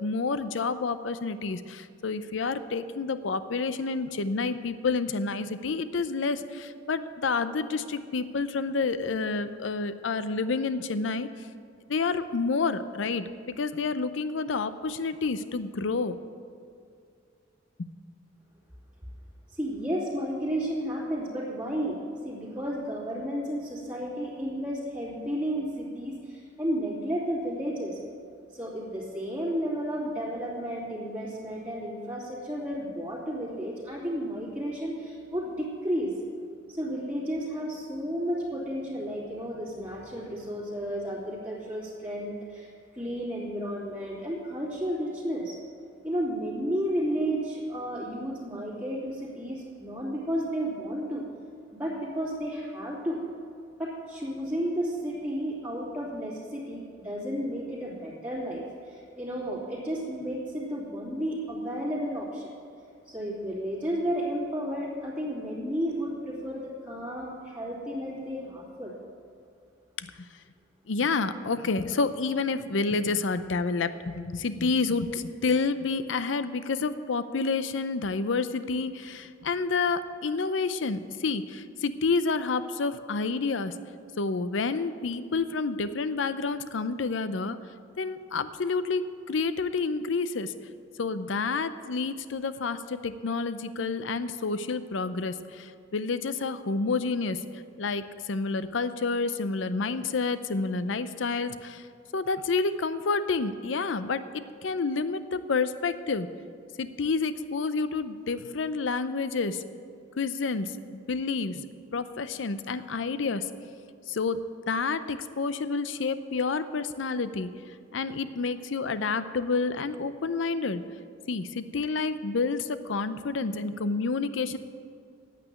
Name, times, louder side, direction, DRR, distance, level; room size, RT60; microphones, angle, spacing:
voice 1, 0.0-11.3 11.9-13.3 13.6-16.2 17.8-17.9 70.0-70.1 70.9-83.7 84.2-87.6 88.0-90.5 91.0-97.4 97.8-101.8 102.1-104.2 104.6-106.3 106.8-109.6 110.2-111.7 111.9-113.5 114.1-117.5 117.9-120.8 121.3-124.6, left 4 dB, 70° left, 12 dB, 0.5 m, -29 dB
voice 2, 19.6-22.0 22.2-28.0 28.5-36.1 36.7-45.6 46.0-51.2 51.7-53.2 53.8-62.5 63.1-68.9, equal, 10° right, -9 dB, 2.7 m, -32 dB
8.8 x 8.5 x 9.2 m, 2.2 s
head